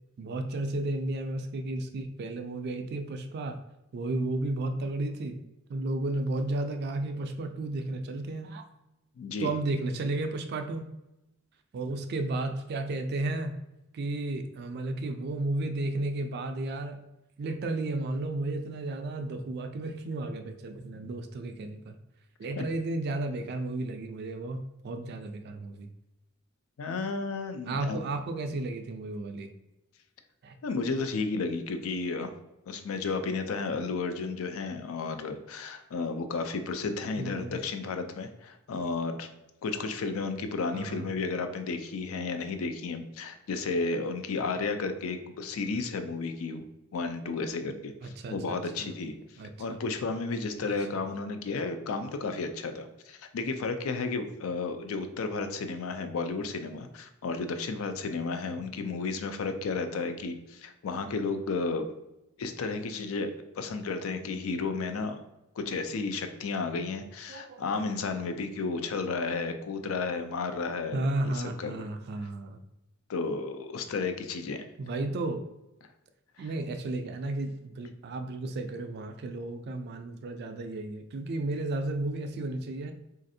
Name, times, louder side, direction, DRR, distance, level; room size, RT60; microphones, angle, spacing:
voice 1, 0.2-3.6 3.9-5.4 5.7-8.6 9.4-10.9 11.7-13.6 13.9-17.0 17.4-22.0 22.4-24.6 24.8-25.9 27.7-29.5 30.4-30.6 37.2-37.5 40.7-41.1 48.0-48.9 49.4-49.8 50.6-50.7 58.6-58.7 67.3-67.6 68.7-68.8 69.2-69.3 70.9-72.6 74.8-75.4 76.4-82.9, right 2 dB, 50° right, 7 dB, 0.3 m, -33 dB
voice 2, 9.2-9.5 22.6-22.7 26.8-28.0 30.6-32.3 32.7-39.3 39.6-49.2 49.6-61.9 62.4-63.3 63.6-65.2 65.6-71.8 73.1-74.6, left 4 dB, 75° left, 8 dB, 0.4 m, -33 dB
4.0 x 2.5 x 2.6 m, 0.92 s
head